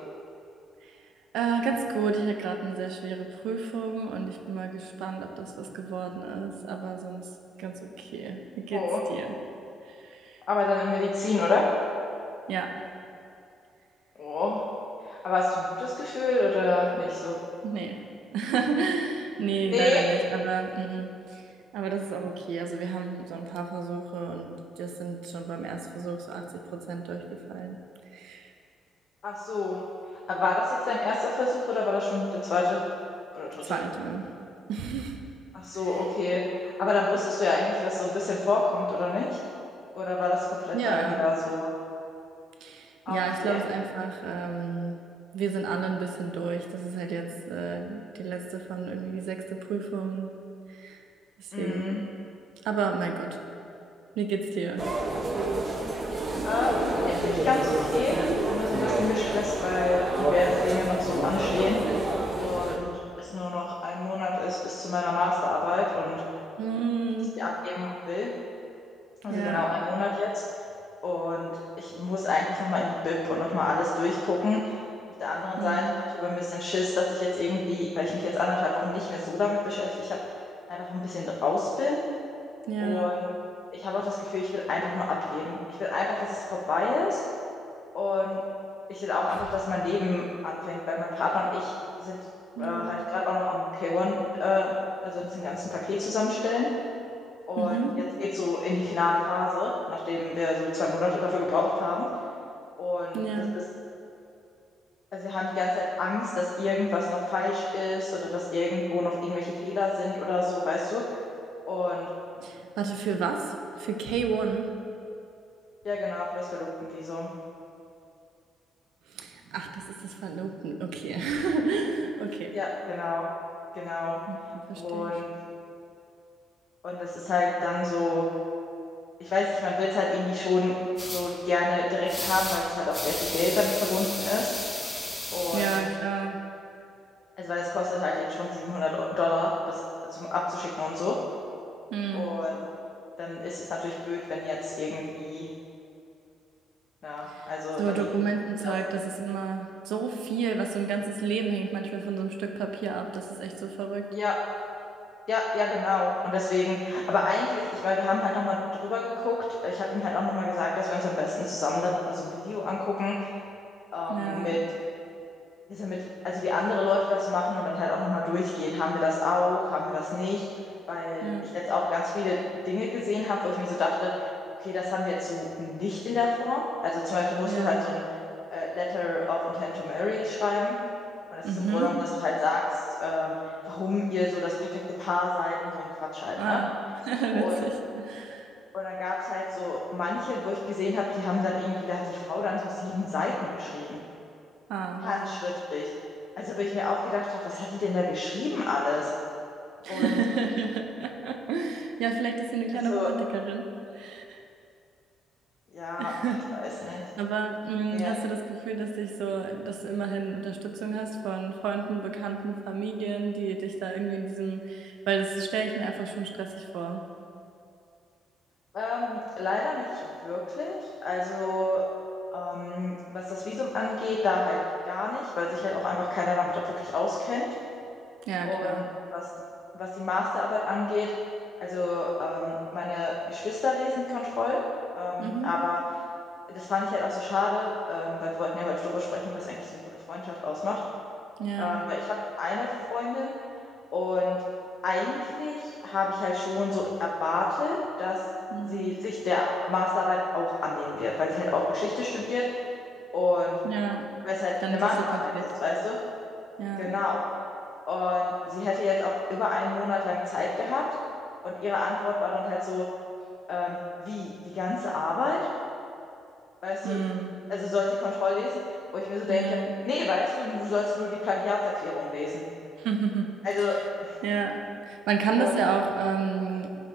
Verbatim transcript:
Äh, ganz gut. Ich hatte grad 'ne sehr schwere Prüfung und ich bin mal gespannt, ob das was geworden ist, aber sonst ganz okay. Wie geht's Oh. dir? Aber dann Medizin, oder? Ja. Oh. Aber hast du 'n gutes Gefühl oder nicht so? Ne. Ne, leider Ne? nicht, aber hm, aber das ist auch okay. Also, wir haben so 'n paar Versuche und das sind schon beim Erstversuch so achtzig Prozent durchgefallen. Ach so. A war das jetzt dein erster Versuch oder war das schon der zweite oder dritte? zweite Ach so, okay. Aber dann wusstest du ja eigentlich, was so 'n bisschen vorkommt, oder nicht? Oder war das komplett Ja. random so? Ah, Ja, ich glaube, es ist okay. einfach ähm, wir sind alle 'n bisschen durch. Das ist halt jetzt, äh, die letzte von irgendwie die sechste Prüfung. Mhm. Deswegen aber mein Gott. Wie geht's dir? Ähm, mir geht's ganz okay. Ich bin nur so 'n bisschen gestresst, weil die Wertpläne noch so anstehen und es nur noch ein Monat ist bis zu meiner Masterarbeit und ich die Mhm. abgeben will. Also, genau Ja. ein Monat jetzt. Und ich muss eigentlich noch mal in die Bib und noch mal alles durchgucken. Auf der anderen Seite Mhm. habe ich aber 'n bisschen Schiss, dass ich jetzt irgendwie, weil ich mich jetzt anderthalb Wochen nicht mehr so damit beschäftigt habe, einfach 'n bisschen raus bin. Ja. Und ich habe auch das Gefühl, ich will einfach nur abgeben. Ich will einfach, dass es vorbei ist und ich will auch einfach, dass mein Leben anfängt, weil mein Partner und ich sind, äh, halt grad auch noch am K one äh, also diesen ganzen Paket zusammenstellen. Und jetzt Mhm. geht's so in die finale Phase, nachdem wir so zwei Monate dafür gebraucht haben. Und das Ja. ist also, wir haben die ganze Zeit Angst, dass irgendwas noch falsch ist oder dass irgendwo noch irgendwelche Fehler sind oder so, weißt du? Und Warte, für was? Für K one? Ja, genau, für das Verlobtenvisum. Ach, das ist das Verlobten okay. Ja, Okay. genau, genau. Okay, verstehe ich. Und und das ist halt dann so ich weiß nicht, man will's halt irgendwie schon so gerne direkt haben, weil es halt auch sehr viel Geld damit verbunden ist. Ja, Und klar. also, weil es kostet halt jetzt schon siebenhundert Eu Dollar, das zum abzuschicken und so. Mhm. Und dann ist es natürlich blöd, wenn jetzt irgendwie ja, also, So wenn Dokumentenzeug, das ist immer so viel, was so 'n ganzes Leben hängt manchmal von so 'nem Stück Papier ab. Das ist echt so verrückt. Ja. Ja, ja, genau. Und deswegen aber eigentlich ich meine, wir haben halt noch mal drüber geguckt. Ich habe ihm halt auch noch mal gesagt, dass wir uns am besten zusammen dann mal so 'n Video angucken, ähm, Ja. mit bisschen mit also, wie andere Leute das machen und dann halt auch noch mal durchgehen. Haben wir das auch? Haben wir das nicht? Weil ich Ja. jetzt auch ganz viele Dinge gesehen habe, wo ich mir so dachte: „Okay, das haben wir jetzt so nicht in der Form.“ Also, zum Beispiel musst du halt so Ja. 'n, äh, Letter of Intent to Marry schreiben. Und das ist im Grunde genommen, dass du Mhm. halt sagst, ähm, warum ihr so das perfekte Paar seid und so 'n Quatsch halt, ne? Ah, Und witzig. und dann gab's halt so manche, wo ich gesehen habe, die haben dann irgendwie da hat die Frau dann so sieben Seiten geschrieben. Ah. Handschriftlich. Also, wo ich mir auch gedacht habe: „Was hat die denn da geschrieben alles?“ Und Ja, vielleicht ist sie 'ne kleine also Romantikerin. Ja, ich weiß Aber, nicht. hm, Ja. hast du das Gefühl, dass dich so dass du immerhin Unterstützung hast von Freunden, Bekannten, Familien, die dich da irgendwie in diesem weil das stelle ich mir einfach schon stressig vor. Ähm, leider nicht wirklich. Also, ähm, was das Visum angeht, da halt gar nicht, weil sich halt auch einfach keiner damit auch wirklich auskennt. Ja, Und klar. was was die Masterarbeit angeht also, ähm, meine Geschwister lesen Kontroll, ähm, Mhm. aber das fand ich halt auch so schade, ähm, weil wir wollten ja heute drüber sprechen, was eigentlich so 'ne gute Freundschaft ausmacht. Ähm, Ja. weil ich habe eine Freundin und eigentlich habe ich halt schon so erwartet, dass sie Mhm. sich der Masterarbeit auch annehmen wird, weil sie halt auch Geschichte studiert und Ja, weil's halt dann 'ne ist es super Masterarbeit ist, weißt du? Ja. Genau. Und sie hätte jetzt auch über einen Monat lang Zeit gehabt und ihre Antwort war dann halt so, ähm: „Wie, die ganze Arbeit?“ Weißt du? Mhm. Also, soll ich Kontroll lesen? Wo ich mir so denke: Ja. „Ne, weißt du, du sollst nur die Plagiatserklärung lesen.“ Also Ja. Man kann das und ja auch, ähm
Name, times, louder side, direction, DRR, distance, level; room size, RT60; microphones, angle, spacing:
voice 1, 1.3-7.2 7.6-8.8 9.1-9.3 10.0-10.4 12.5-12.7 17.6-18.0 18.3-21.4 21.7-24.5 24.8-26.4 26.7-27.2 27.5-27.8 28.1-28.5 33.7-34.3 34.7-35.2 35.8-36.0 40.7-41.2 42.6-45.0 45.3-50.3 50.7-51.0 51.4-51.9 52.6-53.3 54.2-54.9 55.5-55.7 66.6-67.3 69.3-69.7 75.6-75.9 82.7-83.1 92.5-93.1 97.6-97.9 103.1-103.6 112.4-114.7 119.1-122.6 124.3-124.4 124.7-125.1 135.5-136.4 141.9-142.3 147.2-147.5 147.8-154.1 164.1-164.6 171.2-171.5 177.4-177.8 181.4-181.9 186.4-186.7 187.1-188.5 194.7-195.3 199.8-203.7 203.9-204.4 206.0-206.4 206.7-217.0 228.3-228.8 235.2-235.5 241.4-241.8 248.5-249.0 253.6-254.1 254.6-255.4 256.6-257.0 266.8-267.3 269.3-269.7 272.8-273.8 274.2-276.7, right 5 dB, 90° right, 5 dB, 0.7 m, -31 dB
voice 2, 8.7-9.0 10.5-11.7 14.2-14.6 15.0-17.4 19.7-20.1 29.2-29.8 30.3-32.8 33.3-33.8 35.5-39.4 39.9-41.7 43.1-43.6 51.5-52.0 56.4-58.2 58.5-61.8 62.4-66.2 67.4-68.3 69.2-70.4 71.0-74.8 75.2-80.2 80.7-82.1 82.8-83.3 83.7-87.2 87.9-88.4 88.9-91.7 92.0-92.2 92.5-94.7 95.0-96.7 97.5-97.8 98.2-102.1 102.8-103.2 105.1-111.1 111.7-112.1 115.8-117.3 122.5-123.2 123.7-124.2 124.5-125.3 126.8-128.3 129.2-130.8 131.0-134.5 135.3-135.8 137.4-139.8 140.1-141.2 142.1-142.7 143.2-145.5 147.0-148.0 148.6-148.7 154.1-154.4 155.3-163.3 163.9-164.6 165.7-170.4 170.9-172.4 172.6-174.3 174.6-178.0 178.5-180.8 181.3-186.6 187.3-187.6 188.7-194.0 195.0-195.9 196.4-199.1 199.9-200.1 202.9-203.1 205.7-206.1 206.5-207.0 207.9-208.1 218.7-221.8 222.3-227.5 228.4-228.8 229.1-229.3 229.7-231.1 231.6-234.6 234.9-235.8 236.5-240.8 241.6-243.3 243.9-244.4 244.8-248.2 248.6-252.6 253.1-253.6 254.2-256.0 256.8-257.2 257.9-260.9 261.4-262.8 263.5-265.5 266.6-267.0 267.5-268.6 268.9-269.6 269.8-272.4 273.4-274.2 275.4-275.5, left 3 dB, 60° left, -2 dB, 0.8 m, -28 dB
sound 1, 54.8-62.8, right 2 dB, 40° right, 0.9 m, -28 dB
sound 2, 131.0-131.2 132.1-132.6 132.9-135.8, left 1 dB, 20° left, 1.0 m, -34 dB
11.0 x 5.1 x 3.3 m, 2.6 s
cardioid pair, 90°, 0 cm